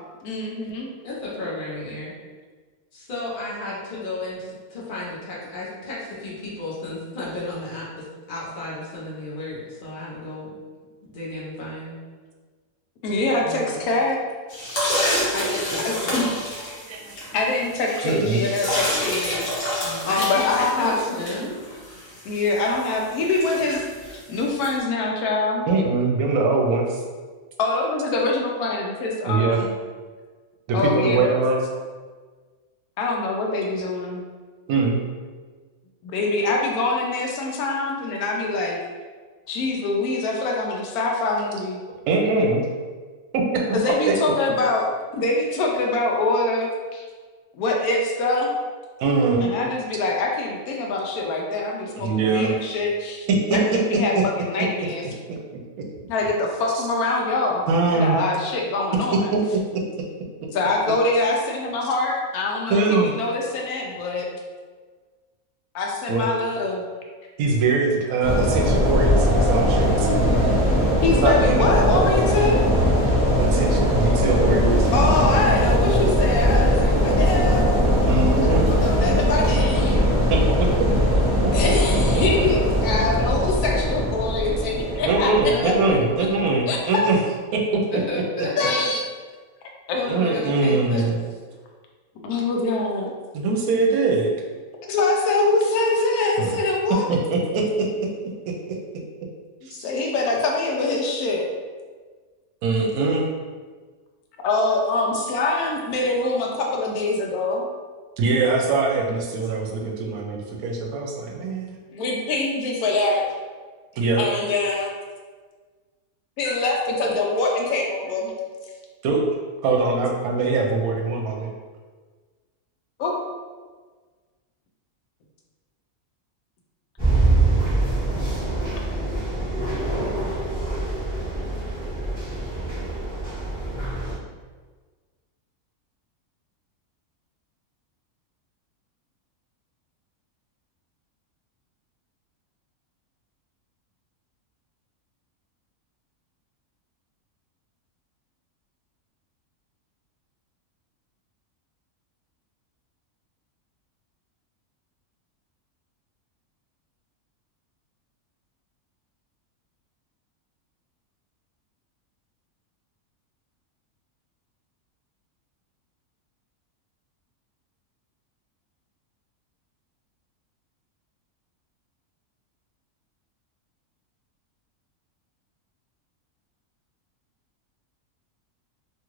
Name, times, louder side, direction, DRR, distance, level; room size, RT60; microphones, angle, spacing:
voice 1, 0.2-0.9 13.0-14.2 15.8-16.4 17.3-19.5 20.0-21.0 22.2-25.7 27.6-29.7 30.7-31.4 33.0-34.2 36.0-38.8 39.5-41.8 43.7-47.1 47.5-48.5 49.4-55.0 56.1-59.3 60.5-64.3 65.7-66.8 71.0-72.7 74.9-77.6 78.7-80.1 81.5-86.0 86.7-86.8 88.6-89.0 89.9-90.0 92.2-93.2 94.9-97.2 99.8-101.5 104.4-107.7 111.9-113.3 114.2-114.9 116.4-118.3 123.0-123.1, left 3 dB, 80° left, 0 dB, 1.1 m, -24 dB
voice 2, 1.0-2.1 2.9-10.6 11.1-12.0 13.4-13.9 15.3-16.3 19.8-21.6 85.3-85.7 87.9-88.9 89.9-91.2, left 2 dB, 45° left, -6 dB, 0.8 m, -32 dB
sound 1, 14.5-24.7, equal, 60° left, 1.2 m, -28 dB
voice 3, 18.0-18.4 25.7-27.0 29.2-29.6 30.7-31.6 34.7-35.0 42.1-42.6 43.3-43.6 44.1-44.2 49.0-49.5 52.0-52.5 53.3-53.6 54.1-54.2 55.3-55.4 55.8-55.9 57.7-58.2 59.3-59.4 62.7-63.1 66.1-66.3 67.4-70.4 71.2-72.0 73.4-74.9 78.1-78.7 80.3-80.7 82.1-82.2 85.0-87.2 87.5-87.8 90.1-91.2 93.3-94.3 96.4-96.6 97.1-98.1 98.5-98.6 99.7-99.9 102.6-103.3 108.2-111.8 114.0-114.3 119.0-119.2 119.6-121.5, right 3 dB, 75° right, 1 dB, 1.0 m, -22 dB
sound 2, 68.2-86.1, equal, 25° right, 0.5 m, -20 dB
sound 3, 127.0-134.1, right 2 dB, 5° left, 0.9 m, -24 dB
2.9 x 2.4 x 3.0 m, 1.4 s
omnidirectional pair, 1.6 m